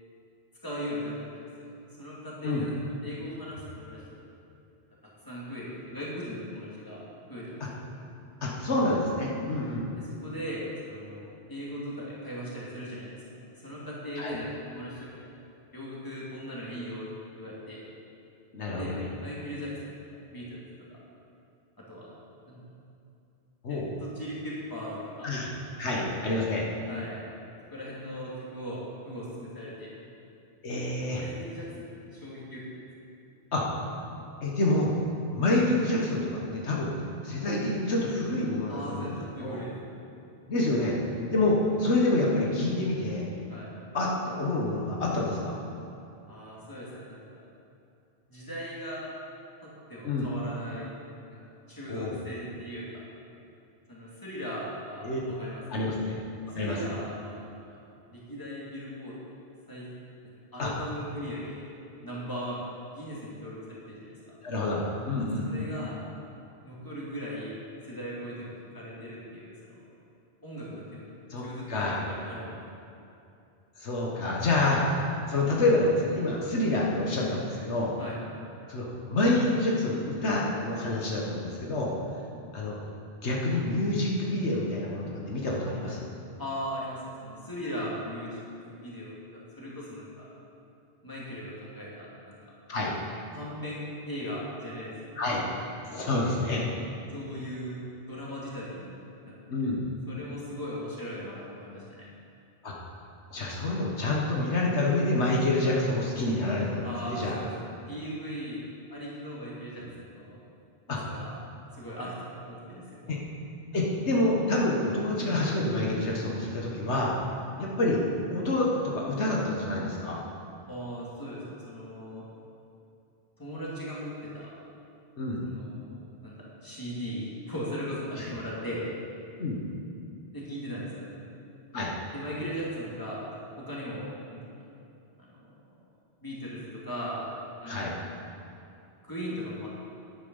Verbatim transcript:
使うようになるわけですよ。その過程で、うん。英語を話す友達がたくさん増えて、外国人の友達が増えたわけあ、ですよ。あ、そうなんですね。うんうん。で、そこで、その、英語とかで会話したりするじゃないですか。で、その過程はい。で友達とかに洋楽こんなのいいよって言われて、で、なるほどね。マイケル・ジャクソンとかビートルズとか、あとは、なんだろう、レッド・おお。チリ・ペッパーズとか、あ、はい、ありますね。はい、そこら辺の曲をすごいお勧めされて、ええ。マイケル・ジャクソンって衝撃を受けたんですよ。あ、え、でも、マイケル・ジャクソンとかって多分、世代的にちょっと古いものだああ、と思うんですそうです。古いけど、古いです。ですよね。でも、それでもやっぱり聞いてみて、はい。あって思うものがあったんですか？ああ、そうですね、なんか、時代が経ってもうん。変わらない、なんか中おお。毒性っていうか、そのスリラーとかえ、分かりますか？ありますね。わかスリります。ラーはなんか、歴代ビルボード最なんかアルあ、バム売上ナンバーワンとかギネスに登録されてるじゃないですか。なるほど。うんうん。それが残るぐらい世代を超えても聴かれてるっていう、その、音楽のテンポってそっ中毒性がやっか。ぱりあるわけですよ。そうか。じゃあ、その例えばなんですけど、今スリラーっておっしゃったんですけど、はい。そのマイケル・ジャクソンの歌の話だと思うんですけど、あの、逆にミュージックビデオみたいなものとかって見たことあります？ああ、ありますね。そのスリラーのミュージックビデオとか、それこそなんか、マイケルが考えた、なんか、はい。短編映画じゃないですけど、はい。そうですね。そういうドラマ仕立てになってて、うん。それもすごい面白いなと思いましたね。あ、じゃあそういうのもちゃんと見られた上で、マイケル・ジャクソンを好きになられたんですね、ああ、じゃあ。そうですね。ピーブイ ありきのマイケル・ジャクソンの良あ、さがすごいあると思ってるんですよ。え、え、でも多分お友達から初めてマイケル・ジャクソンを聞いた時は、やっぱり音とか歌だったんじゃないですか？ああ、そうですね。その、友達が持ってた、うん。その、なんだ、シーディー をそれこそ貸してもらって、うん。で、聞いてたんですよ。はい。で、マイケル・ジャクソンが、その、他にも、なんだっけ、あの、ビートルズとか、なんはい。だろう、クイーンとかも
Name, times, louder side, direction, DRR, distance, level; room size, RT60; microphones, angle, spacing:
voice 1, 0.6-1.7 2.0-4.0 5.3-7.0 7.3-7.8 10.0-13.2 13.6-15.2 15.7-17.1 17.4-17.9 18.8-19.9 20.3-20.6 20.9-21.0 21.9-22.1 22.5-22.6 23.7-25.4 26.9-27.2 27.7-29.9 31.2-32.6 38.7-39.7 43.5-43.8 46.3-47.4 48.3-49.1 49.6-50.9 51.3-51.4 51.7-53.1 53.9-55.6 56.5-57.8 58.1-59.1 59.7-59.9 60.5-61.7 62.0-62.6 62.9-64.4 65.4-66.0 66.6-69.9 70.4-71.0 71.4-72.6 78.0-78.2 86.4-90.3 91.0-92.4 93.3-95.2 95.9-96.0 97.1-98.9 99.2-99.6 100.1-102.1 106.8-108.6 108.9-110.4 110.9-111.3 111.7-113.0 120.7-122.3 123.4-124.5 125.4-128.9 130.3-131.0 132.1-133.2 133.6-134.6 135.2-135.5 136.2-138.0 139.0-139.7, equal, 20° left, -6 dB, 2.4 m, -38 dB
voice 2, 8.4-9.9 14.2-14.4 18.5-19.0 23.6-23.9 25.2-25.5 25.8-26.7 30.6-31.2 33.5-33.6 34.4-34.9 35.3-36.9 37.2-39.6 40.5-41.0 41.3-43.3 43.9-45.6 50.0-50.3 51.9-52.2 55.0-55.2 55.7-56.2 56.5-56.8 60.6-60.7 64.4-65.5 71.3-72.0 73.8-74.8 75.3-77.9 78.7-81.9 82.5-82.8 83.2-86.1 92.7-92.9 95.2-95.4 95.9-96.7 99.5-99.8 102.6-102.7 103.3-107.4 109.8-109.9 110.9-111.0 113.1-113.2 113.7-117.2 117.6-118.0 118.3-120.2 125.2-125.4 128.2-128.3 129.4-129.6 131.7-131.9 137.7-137.9, left 2 dB, 75° left, -3 dB, 1.6 m, -27 dB
10.0 x 9.0 x 5.5 m, 2.6 s
omnidirectional pair, 1.1 m